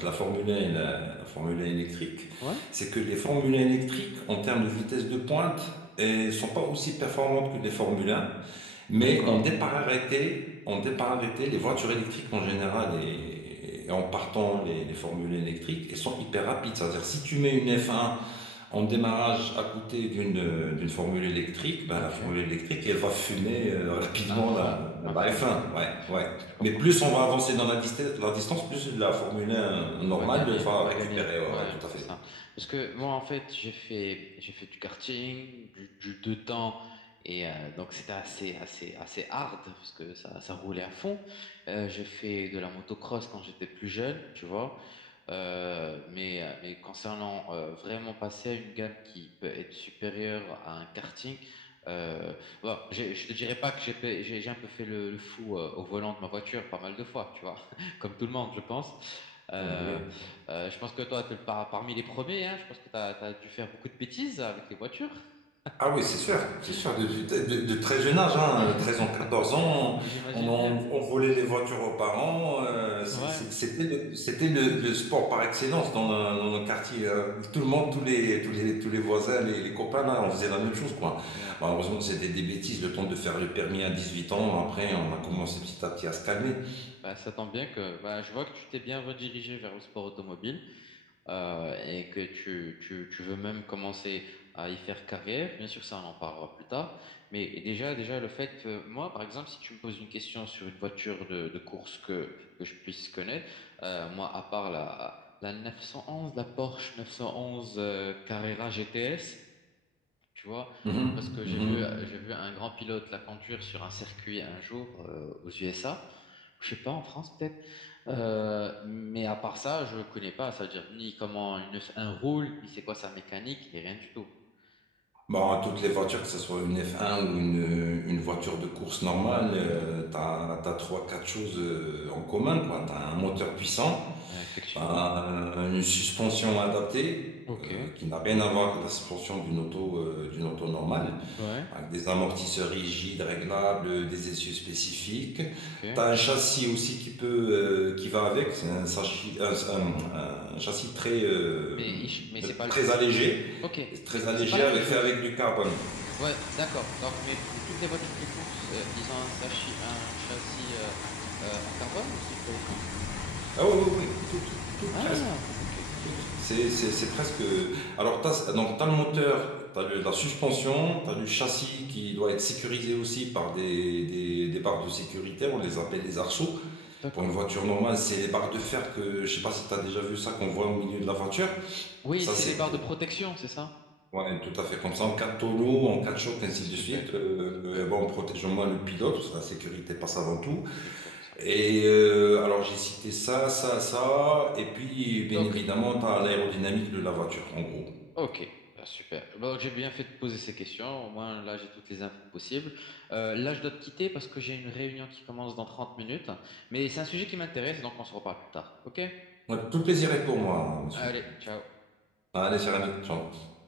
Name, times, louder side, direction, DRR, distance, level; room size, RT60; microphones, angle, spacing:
voice 1, 0.0-10.4 10.7-26.3 26.6-32.0 59.6-59.9 65.8-86.9 110.8-111.1 111.4-111.8 125.3-137.2 137.5-152.0 152.4-153.7 154.1-155.8 163.4-164.5 164.8-165.2 166.0-181.9 182.2-182.8 184.1-197.8 209.5-211.0 212.3-213.5, right 1 dB, 30° right, 2 dB, 1.5 m, -29 dB
voice 2, 9.0-9.4 21.9-22.3 24.3-24.8 25.1-25.4 26.0-26.3 27.5-27.6 29.8-65.3 66.2-66.4 66.6-66.9 67.3-67.5 68.6-69.1 69.5-70.8 73.1-73.6 81.3-81.6 87.0-102.3 102.6-105.1 105.4-109.4 110.4-124.3 124.6-124.8 129.7-129.9 134.3-135.0 137.5-137.9 141.4-141.7 145.8-146.0 151.8-153.0 153.7-155.1 156.2-162.8 164.9-165.4 165.7-166.2 177.0-177.4 182.0-183.7 186.5-187.1 187.7-187.9 190.7-191.3 195.3-195.6 198.2-209.1 210.9-211.6, left 4 dB, 25° left, 8 dB, 0.4 m, -37 dB
sound 1, 155.6-167.6, left 5 dB, 65° left, 1.3 m, -37 dB
12.0 x 6.2 x 4.1 m, 1.2 s
cardioid pair, 90°, 20 cm